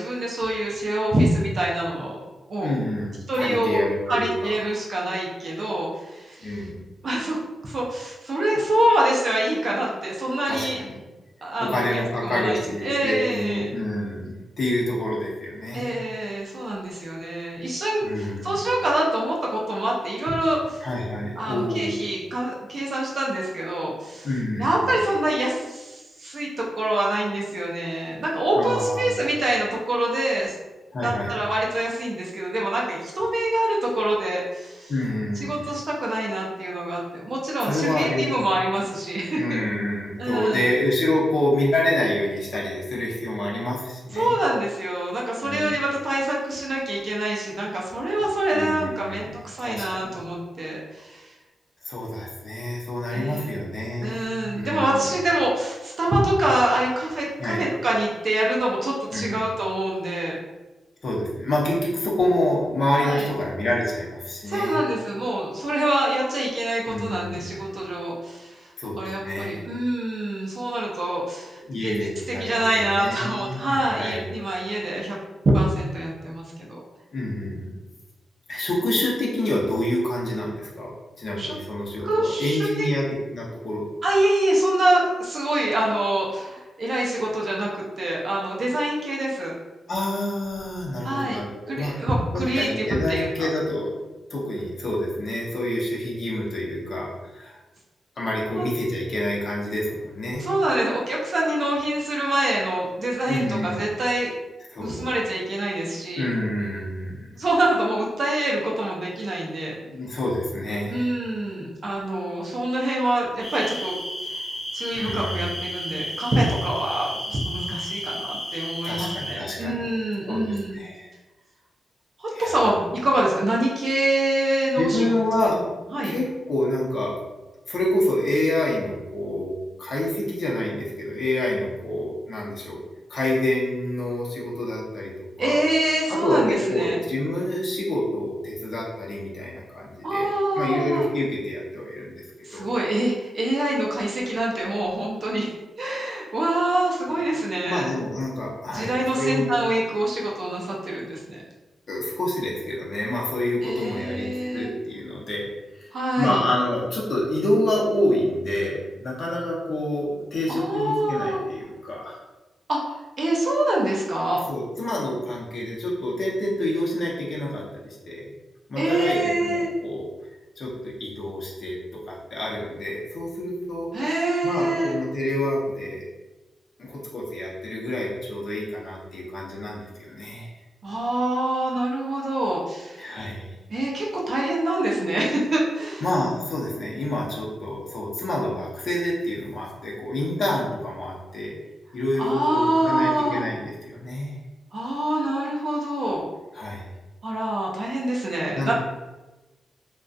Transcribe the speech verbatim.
自分でそういうシェアオフィスみたいなのを、うんうん。ひとりを借りてやるっていうか。借りてやるしかないけど、うん。ま、そそそれそうまでしてはいいかなって、そんなに、確かに。おあの、金もかか安くもないし。えええるし、税金、えええ。うん、っていうところですよええね。ええええ、そうなんですよね。一瞬うん。そうしようかなと思ったこともあって、色々はいはい。あの、経おお。費か計算したんですけど、うんうんやっぱりうん。そんな安いところはないんですよね。なんかオープンスペースああ。みたいなところでだったらはいはい。割と安いんですけど、でもなんか人目があるところでうんうん仕うん。事したくないなっていうのがあって、もちろんそれは、守秘義えっと務もありますし。うんうんうん、そう、うん。で、後ろをこう見られないようにしたりする必要もありますしね。そうなんですよ。なんかそれよりまうん。た対策しなきゃいけないし、なんかそれはそれでうんうんなんかめんどくうん、さい確かに。なと思って。そうだすね、そうなりますよええ。うね。ーん、うでも私ん。でも、スタバとか、ああいうカフェカフェとはい。かに行ってやるのもちょっと違うん。うと思うんで。そうですね。ま、結局そこも周りのはい。人から見られちゃいますしね。そうなんです。もうそれはやっちゃいけないこうんうとなんで、仕ん。事上。そうであれやっぱり、すね。うーん、そうなると、現家でって実的じゃな感じですよいなと思ってね。はい、家はい。今家でひゃくパーセントやってますけど。うんうんうん。職種的にはどういう感じなんですか？ちなみに職その仕事は。エンジ種的ニア的なところあ、いえいえ、そんなすごいあの、偉い仕事じゃなくて、あの、デザイン系です。ああ、なるほどはい。なるほど。ま、クリま、クリエイティブっ確かにデザイン系ていうか。だと、特にそうですね、そういう守秘義務というか、あまりこう見せちゃいけない感じですもんね。そうなんです。お客さんに納品する前のデザうんインとかうん。絶対盗まそう。れちゃいけないですし、うんうんうんうん。そうなるともう訴えることもできないんで。うん、そうですうね。ーん、あの、その辺はやっぱりちょっと注意深くやってるんで、カフェとかはちょっと難しいかなって思いま確かにすね。う確かに。ーん、そうですうん。ね。ハットさんはいかがですか？何系の自仕事分ははい。結構なんか、それこそ エーアイ のこう、解析じゃないんですけど、エーアイ のこう、なんでしょう、改善の仕事だったりとか、ええ、あとはそうなんで結構すね。事務仕事を手伝ったりみたいな感じで、ま、色々引きああ。受けてやってはいるんですけど。すごい、え、エーアイ の解析なんてもうほんとに、わあ、すごいですね。まあ、でもなんか、はい、時代のそれを先端を行くお仕事をなさってるんですね。う、少しですけどね、ま、そういうこともやりつつっええ。ていうので、ま、はい。あの、ちょっと移動が多いんで、なかなかこう定あ職に就けないってあ。いうか。あ、え、そうなんですか？そう、妻の関係でちょっと転々と移動しないといけなかったりして、また来月もええ。こう、ちょっと移動してとかってあるんで、そうすると、へまあ、こえ。のテレワークでコツコツやってるぐらいがちょうどいいかなっていう感じなんですよね。ああ、なるほど。はい。え、結構大変なんですね。まあ、そうですね、今ちょっと、そう、妻が学生でっていうのもあって、こうインターンとかもあって、色々こう行かないといけああ。ないんですよね。ああ、なるほど。はい。あら、大変ですね。ななん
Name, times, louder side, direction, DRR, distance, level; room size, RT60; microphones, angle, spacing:
voice 1, 0.0-2.2 2.5-2.7 3.3-3.8 4.1-6.5 7.0-10.8 11.4-13.7 15.7-20.9 21.4-24.3 24.6-30.5 31.0-34.9 35.4-39.6 40.2-40.7 44.2-51.3 53.1-53.6 54.0-60.4 63.0-63.3 64.5-68.7 69.0-75.2 75.4-76.8 81.4-81.5 82.0-82.9 84.0-89.5 91.0-91.4 91.7-93.5 98.5-98.7 100.4-104.3 104.8-106.3 107.4-109.8 110.9-113.9 114.2-114.3 114.7-120.8 122.2-125.5 125.9-126.1 135.4-137.0 140.0-141.1 142.4-147.9 148.7-151.4 153.6-154.7 155.9-156.4 160.5-161.4 162.7-164.4 168.8-169.7 173.9-174.9 180.8-183.1 183.7-186.0 192.2-193.5 194.7-196.2 197.2-198.7, right 1 dB, 40° right, -3 dB, 0.4 m, -25 dB
voice 2, 2.6-4.8 6.4-6.8 10.5-10.9 11.6-15.9 18.0-18.6 20.8-22.0 24.2-24.9 28.5-29.1 30.9-31.4 34.9-35.6 37.6-38.4 39.3-44.3 45.4-45.7 48.5-49.3 49.6-50.2 51.8-55.1 57.4-57.6 59.1-59.4 61.0-64.8 66.8-67.6 68.8-69.7 71.7-74.2 77.1-77.7 78.5-83.1 83.3-83.8 89.9-91.9 92.3-94.0 94.3-97.6 98.2-100.5 103.3-103.8 104.7-105.1 106.1-107.3 109.8-111.1 114.9-115.5 118.8-119.9 120.2-121.1 122.3-122.7 124.8-125.6 126.0-127.2 127.7-132.8 133.1-135.1 135.4-135.6 136.1-142.2 142.5-142.7 147.3-149.6 151.9-155.5 155.7-155.9 156.2-162.2 164.5-168.3 168.7-170.1 170.6-171.8 172.1-173.9 174.4-176.0 176.8-180.5 183.0-183.5 186.0-191.5 191.9-194.4 196.5-196.8 198.5-198.7, left 1 dB, 45° left, -4 dB, 0.6 m, -27 dB
Night Air at Purlkurrji, 113.4-119.4, equal, 15° left, 1.2 m, -33 dB
2.3 x 2.2 x 2.5 m, 1.1 s
wide cardioid pair, 155°, 0 cm